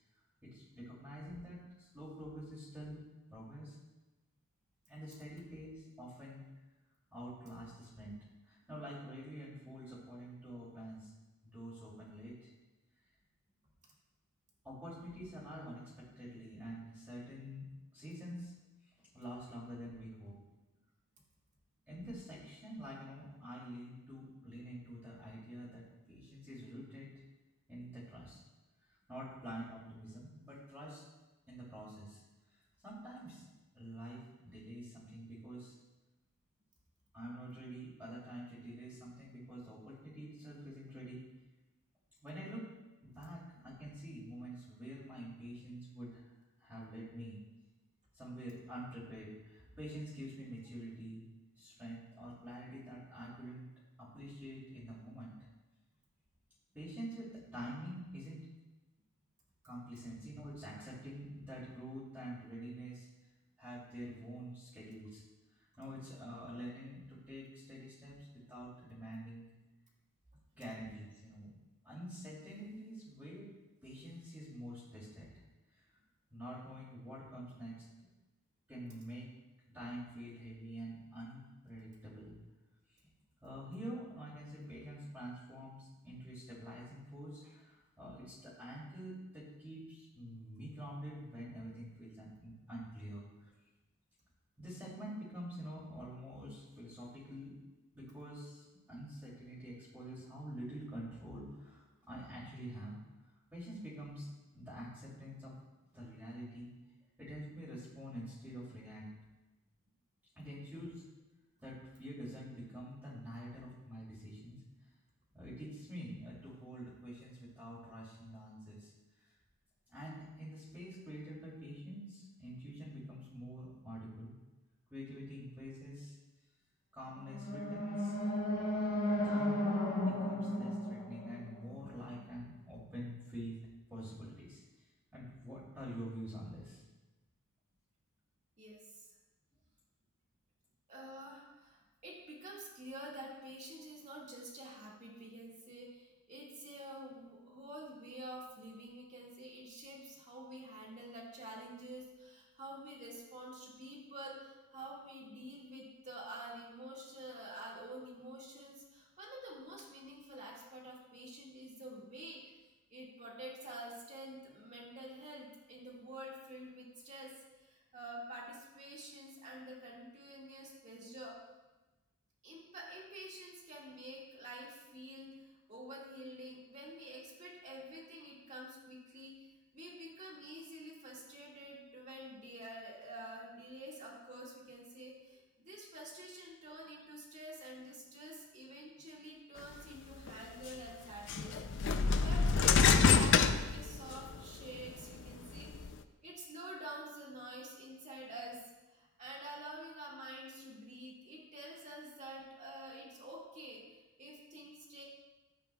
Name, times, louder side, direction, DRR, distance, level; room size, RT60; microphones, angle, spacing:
voice 1, 0.4-3.0 3.3-3.8 4.9-6.4 7.1-8.2 8.4-11.1 11.4-12.5 14.6-17.6 17.9-18.5 19.1-20.4 21.9-27.1 27.7-28.4 28.9-31.0 31.5-32.2 32.5-33.4 33.7-35.7 37.1-41.2 42.2-42.7 43.0-46.3 46.6-47.4 48.1-51.2 51.6-53.7 54.0-55.3 56.7-58.5 59.6-63.1 63.6-65.2 65.5-69.5 70.5-71.5 71.8-73.5 73.8-75.3 75.7-75.9 76.3-77.8 78.7-79.3 79.6-82.4 82.9-83.0 83.4-93.5 94.6-97.5 97.9-103.0 103.5-105.6 105.9-106.7 107.2-109.0 110.4-111.0 111.6-114.9 115.3-118.9 119.2-119.3 119.9-124.3 124.9-126.2 126.9-128.2 129.2-133.6 133.9-134.8 135.1-136.8, equal, 10° right, -9 dB, 2.8 m, -47 dB
sound 1, 127.1-132.2, left 1 dB, 40° left, 1.4 m, -35 dB
voice 2, 138.6-139.1 140.9-162.5 162.9-167.3 167.6-171.4 172.4-179.5 179.7-195.9 196.2-205.0, right 1 dB, 35° right, -3 dB, 2.0 m, -49 dB
sound 2, 190.3-190.4 191.3-194.4 194.9-195.9, left 5 dB, 55° left, 0.5 m, -27 dB
13.5 x 8.4 x 2.3 m, 1.1 s
head